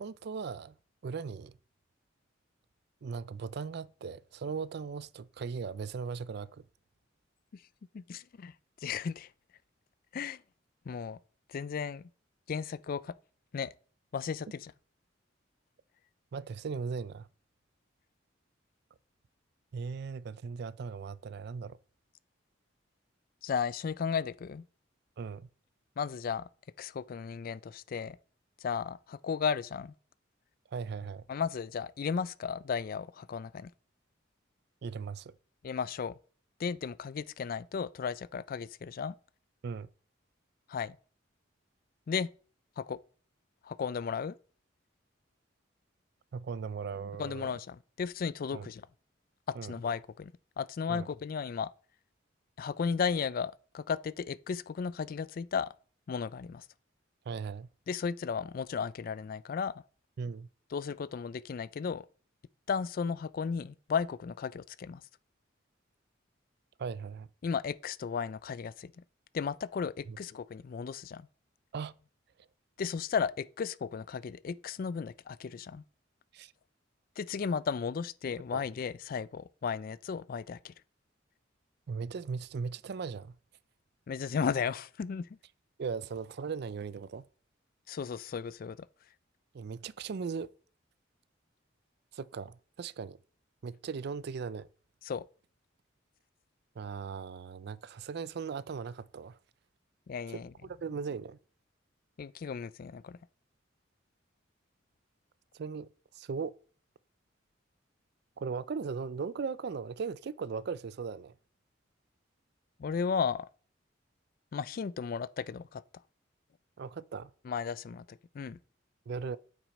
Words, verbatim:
本当は裏になんかボタンがあって、そのボタンを押すと鍵が別の場所から開く。自分でもう全然原作をか、ね、忘れちゃってるじゃん。待って、普通にむずいな。えー、だから全然頭が回ってない。なんだろじゃあ一緒に考えていく。う。うん。まずじゃあ X 国の人間として、じゃあ箱があるじゃん。はいはいはい。まあまずじゃあ入れますかダイヤを箱の中に。入入れます。れましょう。で、でも鍵つけないと取られちゃうから鍵つけるじゃん。うん。はい。で、箱、運んでもらう運んでもら運んでもらう。うじゃん。で、普通に届くじゃん。あっちの うん。Y 国に。あっちの う Y ん。国には今、箱にダイヤがかかってて、X 国の鍵がついたものがありますと。はいはい。で、そいつらはもちろん開けられないから、うん。どうすることもできないけど、一旦その箱に Y 国の鍵をつけますと。はいはいはい。今、X と Y の鍵がついてる。で、またこれを うん。 X 国に戻すじゃん。あ、で、そしたら X 国の鍵で X の分だけ開けるじゃん。で、次また戻して Y で最後 Y のやつを Y で開ける。めっちゃ、めっちゃ、めっちゃ手間じゃん。めっちゃ手間だよ。いや、その取られないようにってこと？そうそう、そういうこと、そういうこと。いや、めちゃくちゃむずっ。そっか。確かに。めっちゃ理論的だね。そあー、なんかさすがにそんな頭なかったわ。う。いやいやいや。結構これむずいね。え結構むずいよね、これ。普通に、すごっ。これ分かる人どん、どんくらい分かんのかな。結構、結構分かる人いそうだよね。俺は、まあ、ヒントもらったけど分かった。あ、分かった。前出してもらったけど。うん。やる。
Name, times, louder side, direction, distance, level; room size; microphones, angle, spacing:
voice 1, 0.0-0.8 1.0-1.5 3.0-6.6 16.3-17.3 19.7-21.8 25.2-25.5 30.7-31.2 34.8-35.3 39.6-39.9 46.3-47.5 48.5-48.7 49.5-49.7 50.9-51.1 57.3-57.7 60.2-60.5 66.8-67.3 70.1-70.2 71.7-71.9 76.3-76.5 78.5-78.6 81.9-83.4 85.8-87.3 89.5-90.5 92.1-93.2 93.6-94.7 96.8-99.4 100.3-100.4 100.8-101.4 105.5-105.9 106.1-106.5 108.4-111.3 116.8-117.3 119.1-119.4, right 5 dB, 55° right, 0.4 m, -38 dB
voice 2, 7.9-9.3 10.1-10.4 10.9-11.2 11.5-12.1 12.5-13.1 13.5-13.7 14.1-14.7 23.4-24.7 26.0-26.5 26.8-28.2 28.6-29.9 31.3-33.7 35.6-36.2 36.6-39.1 40.7-41.0 42.1-42.3 42.8-43.0 43.6-44.4 47.2-48.9 49.5-51.7 52.6-55.7 56.1-56.7 57.9-59.8 60.7-62.1 62.7-65.0 67.4-68.9 69.3-71.3 72.8-75.8 77.2-80.7 84.1-85.3 87.9-88.9 95.0-95.2 100.1-100.5 102.2-103.2 112.8-113.5 114.5-115.8 117.4-118.6, left 6 dB, 45° left, 0.3 m, -35 dB
8.4 x 6.0 x 4.1 m
head